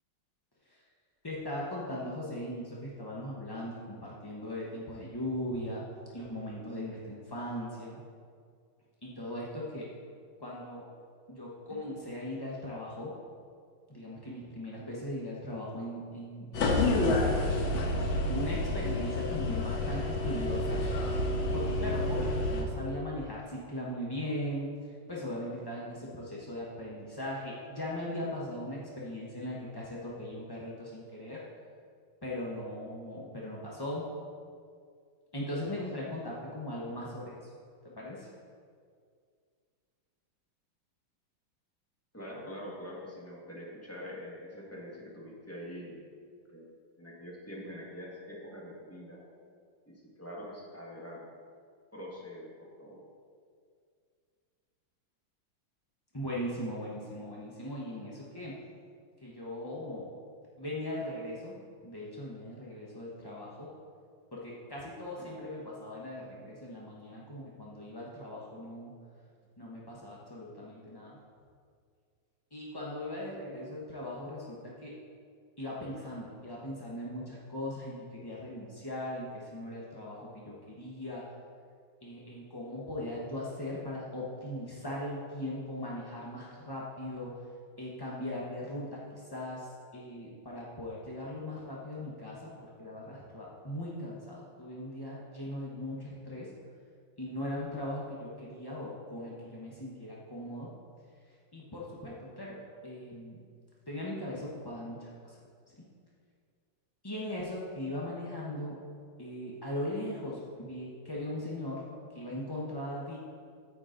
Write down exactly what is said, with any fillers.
Te estaba contando, José, en eso que estábamos hablando y compartiendo de tiempos de lluvia, los momentos de nuestra infancia y todo esto que cuando yo comencé a ir al trabajo, digamos que mis primeras veces de ir al trabajo en, en, en Uber, fue una experiencia también bastante curiosa, porque claro, obvio, no sabía manejar cicla muy bien, pues obviamente estaba en ese proceso de aprendizaje, ya me había pasado una experiencia en la que casi atropellé un perrito sin querer, pero no, pero no pasó. Entonces me gustaría contarte como algo más sobre eso, ¿te parece? Claro, claro, claro. Sí, me gustaría escuchar eh, esa experiencia que tuviste ahí eh, en aquellos tiempos, en aquellas épocas de tu vida. Y sí, claro que sí. Adelante. Procede, por favor. Buenísimo, buenísimo, buenísimo. Y en eso que, que yo venía de regreso, de hecho venía de regreso del trabajo, porque casi todo siempre me pasaba era de regreso en la mañana, como que cuando iba al trabajo no, no me pasaba absolutamente nada. Y cuando iba de regreso del trabajo resulta que iba pensando, iba pensando en muchas cosas, en que quería renunciar, en que ese no era el trabajo que yo quería, en, en cómo podía yo hacer para optimizar el tiempo, manejar más rápido, eh, cambiar de ruta quizás eh, para poder llegar lo más rápido a mi casa, porque la verdad estaba muy cansado. Tuve un día lleno de mucho estrés y no era un trabajo que yo quería o con el que yo me sintiera cómodo. Y por supuesto, claro, eh, tenía mi cabeza ocupada en muchas cosas, ¿sí? Y en eso que iba manejando, eh, a lo lejos vi que había un señor que iba en contravía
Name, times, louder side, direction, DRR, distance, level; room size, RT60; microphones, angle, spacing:
voice 1, 1.2-5.8 6.1-8.0 9.0-9.9 10.4-10.9 11.3-13.1 13.9-17.4 17.7-17.8 18.3-20.8 21.5-31.5 32.2-34.1 35.3-37.5 37.8-38.3 56.1-58.5 59.2-60.1 60.6-61.6 61.8-63.7 64.3-68.9 69.6-71.2 72.5-75.0 75.6-81.2 82.0-87.4 87.8-96.5 97.2-100.7 101.5-102.6 102.8-103.4 103.9-105.4 105.7-105.8 107.0-108.8 109.2-111.8 112.1-113.2, left 1 dB, 30° left, -5 dB, 0.4 m, -39 dB
sound 1, 16.5-22.6, left 2 dB, 75° left, 1.8 m, -29 dB
voice 2, 42.1-46.1 46.5-46.7 47.0-49.2 49.9-51.3 51.9-53.0, equal, 10° left, -4 dB, 1.4 m, -44 dB
9.3 x 8.5 x 3.8 m, 2.2 s
omnidirectional pair, 2.3 m